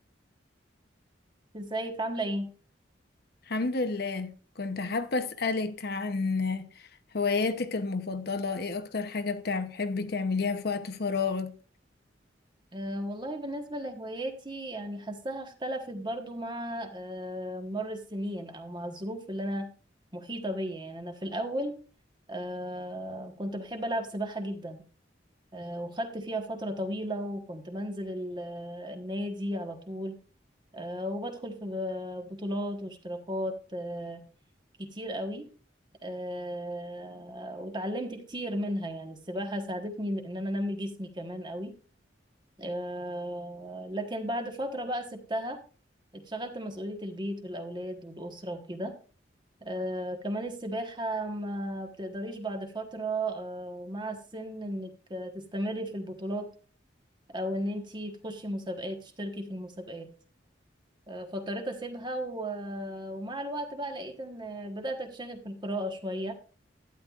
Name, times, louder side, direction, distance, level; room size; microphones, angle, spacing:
voice 1, 1.5-2.5 12.7-19.7 20.1-21.8 22.3-24.8 25.5-30.2 30.7-34.2 34.8-35.5 36.0-41.8 42.6-45.6 46.1-49.0 49.6-56.5 57.3-60.1 61.1-66.3, equal, 25° right, 1.2 m, -35 dB
voice 2, 3.5-6.9 7.1-11.5, left 4 dB, 60° left, 0.8 m, -30 dB
12.0 x 9.7 x 2.4 m
head